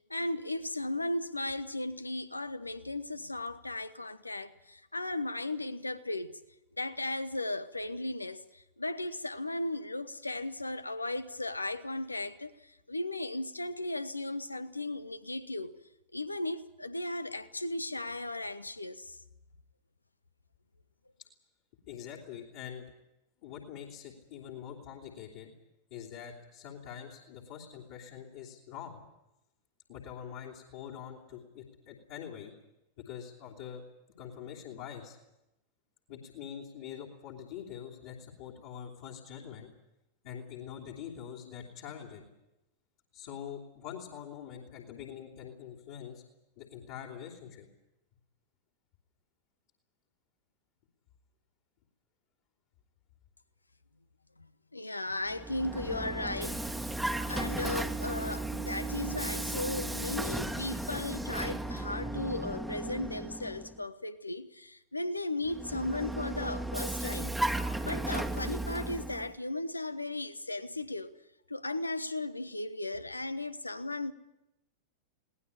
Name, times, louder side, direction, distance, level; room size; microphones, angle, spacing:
voice 1, 0.1-6.4 6.8-15.7 16.1-19.2 54.4-54.5 54.7-57.0 57.3-67.3 67.8-71.1 71.5-74.1, left 2 dB, 85° left, 1.1 m, -36 dB
voice 2, 21.9-22.8 23.4-25.5 25.9-29.0 29.9-32.5 33.0-33.8 34.2-35.2 36.1-39.7 40.2-42.2 43.1-46.2 46.6-47.7, left 8 dB, 50° left, 3.3 m, -44 dB
Vehicle, 55.2-63.8 65.4-69.3, right 2 dB, 5° right, 1.5 m, -35 dB
22.0 x 18.5 x 8.6 m
figure-of-eight pair, 90°, 0 cm